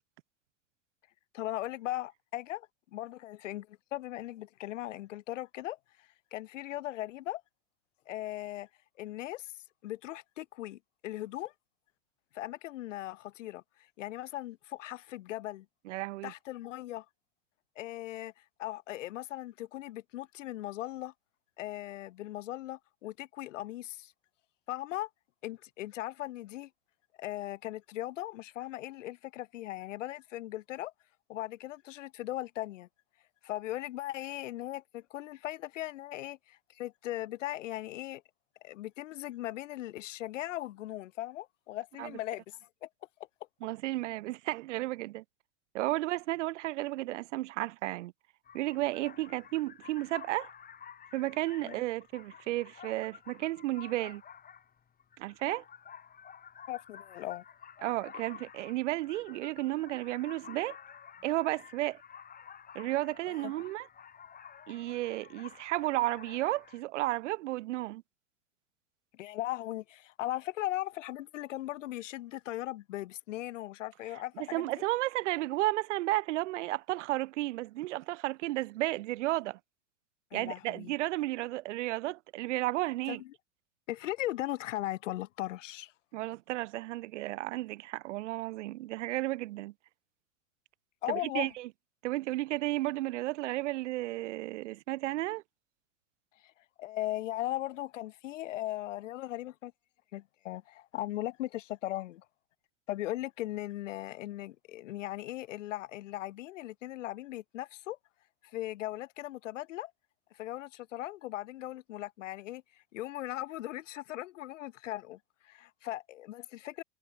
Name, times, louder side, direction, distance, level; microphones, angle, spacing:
voice 1, 1.3-7.4 8.1-8.7 9.0-9.5 9.8-11.5 12.3-13.6 14.0-15.7 16.2-17.1 17.8-18.3 18.6-21.1 21.6-24.1 24.7-25.1 25.4-26.7 27.2-30.9 31.3-32.9 33.4-38.2 38.6-42.6 42.8-42.9 51.6-51.8 56.7-57.4 63.3-63.5 69.1-74.7 80.3-80.9 83.1-83.3 83.9-85.9 91.0-91.5 96.4-96.5 96.8-99.7 100.1-102.3 102.9-108.0 108.4-109.9 110.3-116.8, left 15 dB, 80° left, 0.6 m, -38 dB
voice 2, 15.9-16.3 42.0-42.1 43.6-45.2 45.7-48.1 48.5-50.5 51.1-54.2 55.2-55.6 57.8-60.8 61.2-62.0 62.7-63.9 64.7-68.0 74.5-79.6 80.3-83.2 86.1-89.7 91.1-91.7 92.0-95.4, right 17 dB, 70° right, 0.7 m, -33 dB
sound 1, 48.4-66.8, left 8 dB, 25° left, 2.3 m, -51 dB
hypercardioid pair, 100°, 37 cm